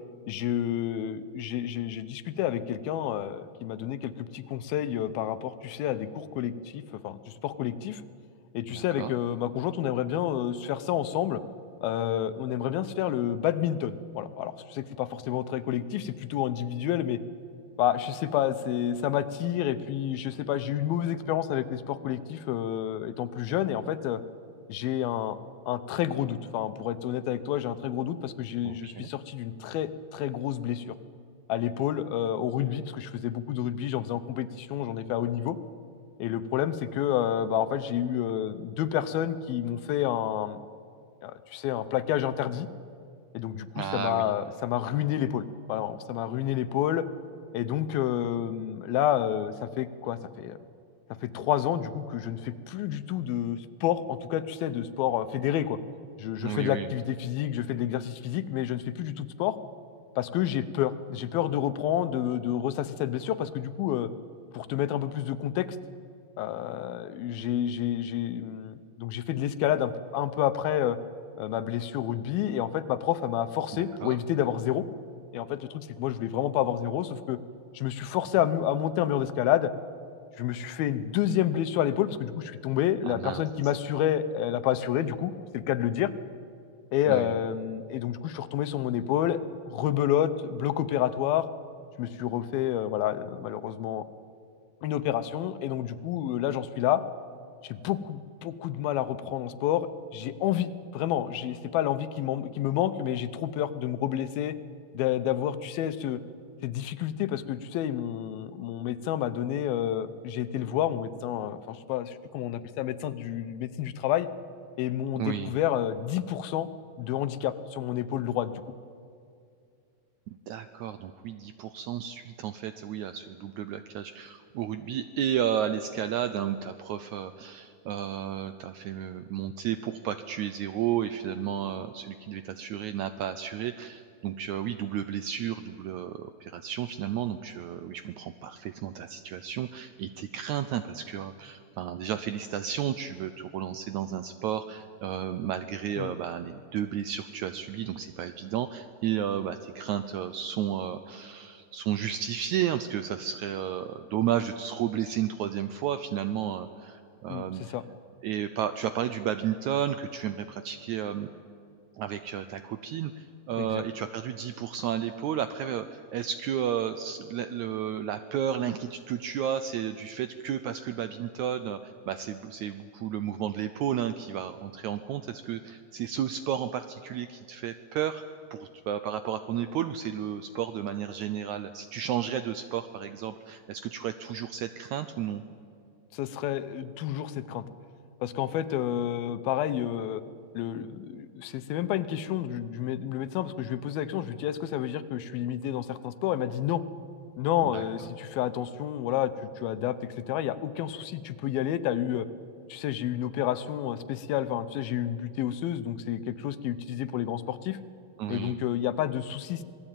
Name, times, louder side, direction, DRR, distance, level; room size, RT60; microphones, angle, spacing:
voice 1, 0.3-8.0 8.5-11.4 11.8-17.2 17.8-24.2 24.7-25.4 25.7-30.8 31.5-35.6 36.2-40.6 41.2-42.7 43.3-47.0 47.5-50.6 51.2-55.8 56.2-59.6 60.2-64.1 64.5-65.8 66.4-71.0 71.4-74.9 75.3-77.4 77.7-79.7 80.4-86.1 86.9-89.4 89.7-91.5 92.0-94.1 94.8-97.0 97.6-99.9 100.1-104.6 104.9-106.2 106.6-114.3 114.8-116.7 117.0-118.5 146.0-146.1 157.3-157.8 163.6-163.8 186.1-187.6 188.2-190.2 190.5-196.8 197.4-202.3 202.7-207.8 208.3-209.6, left 11 dB, 85° left, 13 dB, 2.7 m, -29 dB
voice 2, 8.7-9.1 28.6-29.1 43.7-44.3 56.4-56.9 73.7-74.2 83.1-83.4 87.1-87.3 115.1-115.6 120.3-157.8 158.2-161.3 162.0-178.2 178.5-185.4 197.6-197.8 208.2-208.6, right 10 dB, 80° right, 11 dB, 1.7 m, -32 dB
26.5 x 19.0 x 9.0 m, 2.4 s
omnidirectional pair, 4.1 m